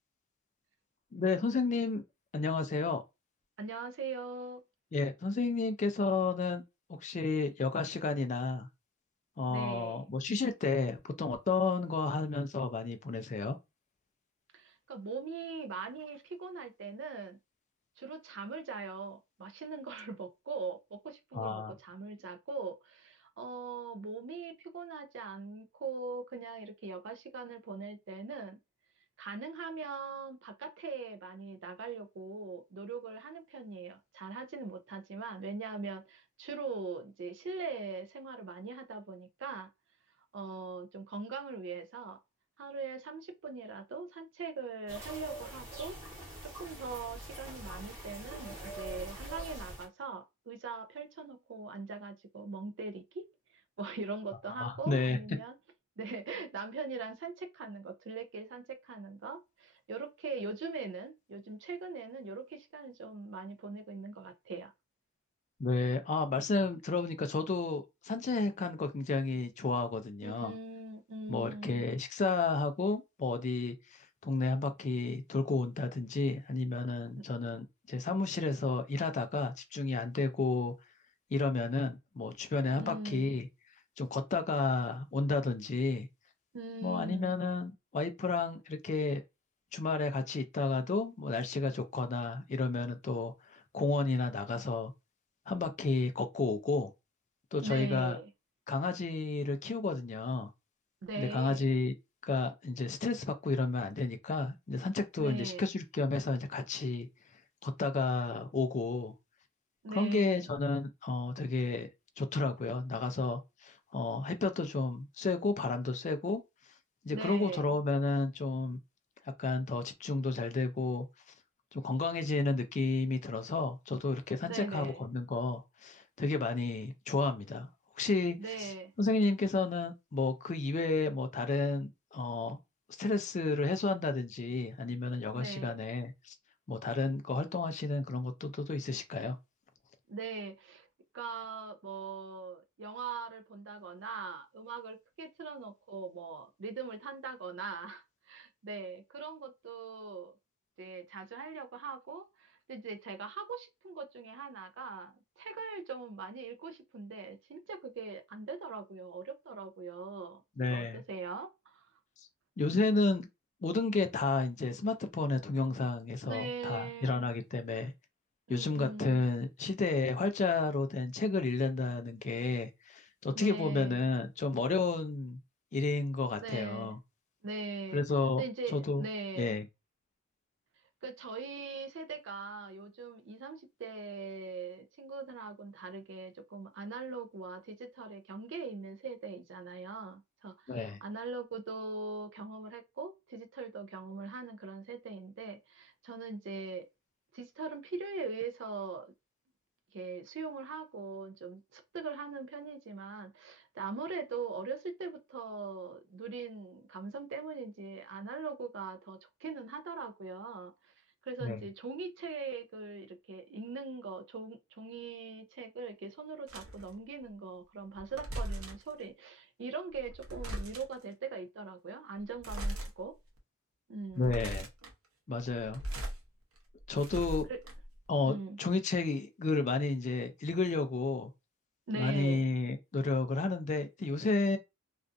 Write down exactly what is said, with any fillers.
네, 선생님, 안녕하세요. 안녕하세요. 예, 선생님께서는 혹시 여가 시간이나, 어, 네. 뭐 쉬실 때 보통 어떤 거 하면서 많이 보내세요? 그러니까 몸이 많이 피곤할 때는 주로 잠을 자요. 맛있는 걸 먹고, 먹고 싶은 걸 먹고 아, 잠을 자고, 어, 몸이 피곤하지 않고 그냥 이렇게 여가 시간을 보낼 때는 가능하면 바깥에 많이 나가려고 노력을 하는 편이에요. 잘 하지는 못하지만, 왜냐하면 주로 이제 실내 생활을 많이 하다 보니까 어, 좀 건강을 위해서 하루에 삼십 분이라도 산책을 하려고 하고, 조금 더 시간이 많을 때는 이제 한강에 나가서 의자 펼쳐놓고 앉아가지고 멍 때리기? 뭐 이런 것도 아, 하고, 네. 아니면 네, 남편이랑 산책하는 거, 둘레길 산책하는 거. 요렇게 요즘에는, 요즘 최근에는 요렇게 시간을 좀 많이 보내고 있는 것 같아요. 네, 아, 말씀 들어보니까 저도 산책하는 거 굉장히 좋아하거든요. 음, 뭐 음, 이렇게 식사하고 뭐 어디 동네 한 바퀴 돌고 온다든지 아니면은 저는 제 사무실에서 일하다가 집중이 안 되고 이러면은 뭐 주변에 한 음, 바퀴 좀 걷다가 온다든지 뭐 음, 아니면은 와이프랑 이렇게 주말에 같이 있다가도 뭐 날씨가 좋거나 이러면은 또 공원이나 나가서 한 바퀴 걷고 오고 또 저희가 네, 강아지를 키우거든요. 근데 네. 강아지가 이제 스트레스 받고 이러면 안 되니까 이제 산책도 이제 네, 시켜줄 겸 해서 이제 같이 걷다가 오고 그런 게 네, 저는 어 되게 좋더라고요. 나가서 어 햇볕도 좀 쐬고 바람도 쐬고 이제 그러고 네, 돌아오면은 좀 약간 더 집중도 잘 되고 좀 건강해지는 느낌이 들어서 저도 이렇게 네, 산책하고 네, 걷는 거 되게 많이 좋아합니다. 혹시 네. 선생님께서는 뭐 그 이외에 뭐 다른 어 스트레스를 해소한다든지 아니면은 여가 네. 시간에 뭐 다른 거 활동하시는 그런 것도 또, 또 있으실까요? 네. 그러니까 뭐 영화를 본다거나 음악을 크게 틀어놓고 뭐 리듬을 탄다거나 네, 그런 것도 이제 자주 하려고 하고, 근데 이제 제가 하고 싶은 것 중에 하나가 책을 좀 많이 읽고 싶은데 진짜 그게 안 되더라고요. 어렵더라고요. 네. 어떠세요? 요새는 모든 게 다 이제 스마트폰의 동영상에서 다 네, 일어나기 때문에 요즘 음, 같은 시대에 활자로 된 책을 읽는다는 게 어떻게 네, 보면은 좀 어려운 일인 것 네, 같아요. 네. 그래서 근데 이제, 저도, 네. 예, 그 저희 세대가 요즘 이십, 삼십 대 친구들하고는 다르게 조금 아날로그와 디지털의 경계에 있는 세대이잖아요. 그래서 네, 아날로그도 경험을 했고 디지털도 경험을 하는 그런 세대인데, 저는 이제 디지털은 필요에 의해서 이렇게 수용을 하고 좀 습득을 하는 편이지만, 아무래도 어렸을 때부터 누린 감성 때문인지 아날로그가 더 좋기는 하더라고요. 그래서 네. 이제 종이책을 이렇게 읽는 거, 종, 종이책을 이렇게 손으로 잡고 넘기는 거, 그런 바스락거리는 소리, 이런 게 조금 위로가 될 때가 있더라고요. 안정감을 주고. 음, 네, 맞아요. 저도 그래, 어, 음, 종이책을 많이 이제 읽으려고 네, 많이 노력을 하는데 요새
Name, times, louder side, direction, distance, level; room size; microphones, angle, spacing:
voice 1, 1.1-2.0 2.3-3.0 4.9-6.6 6.9-8.7 9.4-13.6 21.3-21.7 54.6-55.2 65.6-70.5 71.3-80.7 81.3-83.5 84.0-86.1 86.8-89.2 89.7-94.9 95.5-96.9 97.5-98.2 98.7-100.5 101.2-101.9 102.2-107.1 107.6-109.1 109.9-111.9 112.2-116.4 117.0-118.8 119.4-121.1 121.7-127.7 127.9-128.7 129.0-132.6 133.0-136.3 136.7-139.4 160.6-161.0 162.6-163.3 163.6-167.9 168.5-175.4 175.7-177.0 177.9-178.4 178.7-179.0 179.4-179.7 190.7-191.0 211.4-211.6 224.2-224.7 225.3-225.8 226.9-227.5 228.1-231.3 231.9-234.6, left 3 dB, 35° left, 0.3 m, -32 dB
voice 2, 3.6-4.6 9.5-10.0 14.5-17.4 18.0-28.6 29.2-39.7 40.3-42.2 42.6-46.0 46.4-53.3 53.8-55.5 56.0-64.7 70.2-71.9 77.2-77.3 82.7-83.3 86.5-87.3 97.6-98.3 101.0-101.7 105.2-105.6 109.8-110.5 117.1-117.7 124.5-125.0 128.4-128.9 135.3-135.8 140.1-140.9 141.1-150.3 150.8-161.8 166.3-167.4 168.5-169.2 173.4-174.1 176.4-176.9 177.4-178.0 178.4-179.5 181.0-196.8 197.3-199.1 199.9-210.7 211.2-223.1 223.9-224.3 227.5-227.6 228.3-228.6 231.9-232.5, right 4 dB, 60° right, 0.4 m, -41 dB
sound 1, 44.9-49.9, right 1 dB, 15° right, 1.0 m, -44 dB
sound 2, 216.5-216.9 217.9-218.9 220.0-221.0 222.4-222.9 223.4-223.5 224.1-224.9 225.6-226.2 226.6-228.0, right 1 dB, 85° right, 0.7 m, -38 dB
2.4 x 2.2 x 2.5 m
head